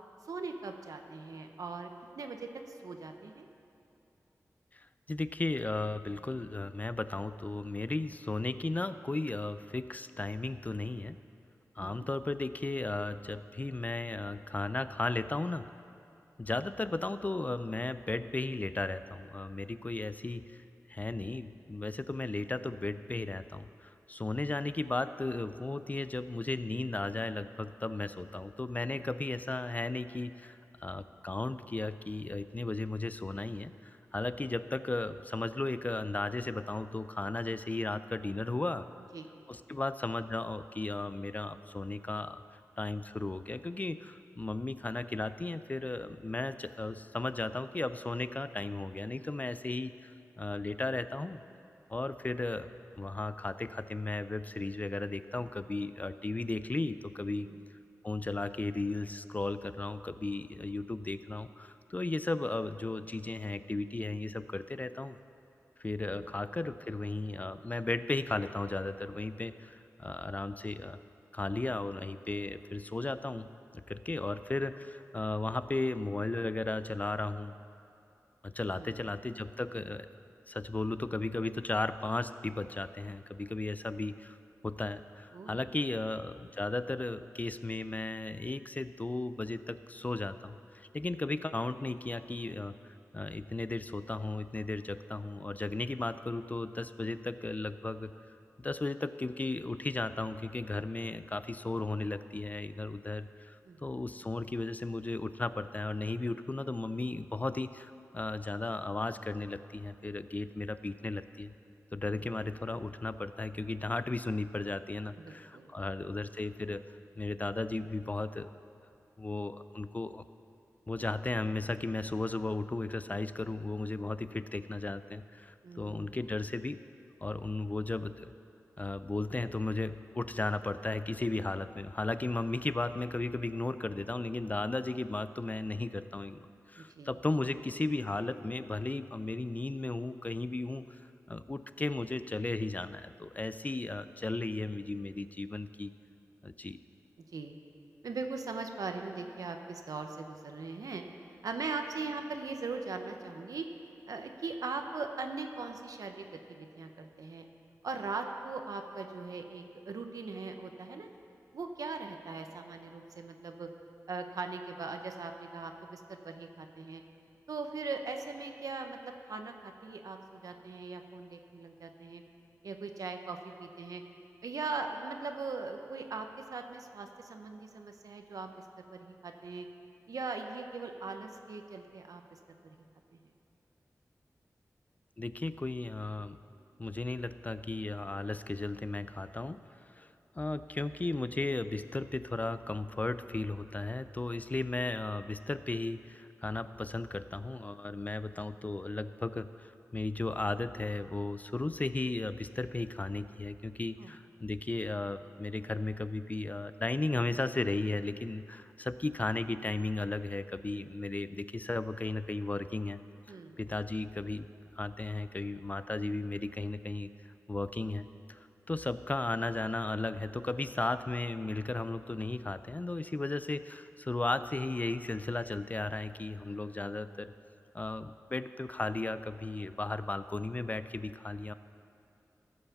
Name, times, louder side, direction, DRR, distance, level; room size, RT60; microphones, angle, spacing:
voice 1, 0.3-1.9 2.2-3.4 11.8-12.0 39.1-39.3 57.5-57.6 66.1-66.4 78.7-79.0 85.3-85.6 103.7-104.0 115.2-115.8 125.6-126.2 136.8-137.1 147.3-147.5 148.0-151.0 151.4-153.7 154.1-157.4 157.8-161.1 161.5-163.7 164.1-167.0 167.5-172.2 172.6-174.0 174.4-178.7 178.9-179.7 180.1-182.2 182.6-182.8 204.0-204.1 213.3-213.6, right 4 dB, 90° right, 5 dB, 0.8 m, -40 dB
voice 2, 4.7-11.2 11.8-15.7 16.4-38.9 39.5-42.4 42.8-51.4 51.9-52.7 53.0-57.5 58.0-65.2 65.8-71.0 71.3-73.5 73.7-77.6 78.4-80.1 80.5-84.4 84.6-103.6 103.8-111.5 111.9-116.8 117.2-118.5 119.2-120.2 120.9-126.8 127.2-128.3 128.8-145.9 146.4-146.8 185.2-186.4 186.8-189.6 190.0-213.0 213.6-214.5 214.8-217.1 217.5-227.3 227.7-231.5, left 2 dB, 25° left, 13 dB, 0.3 m, -35 dB
14.5 x 5.6 x 7.0 m, 2.6 s
wide cardioid pair, 85°, 6 cm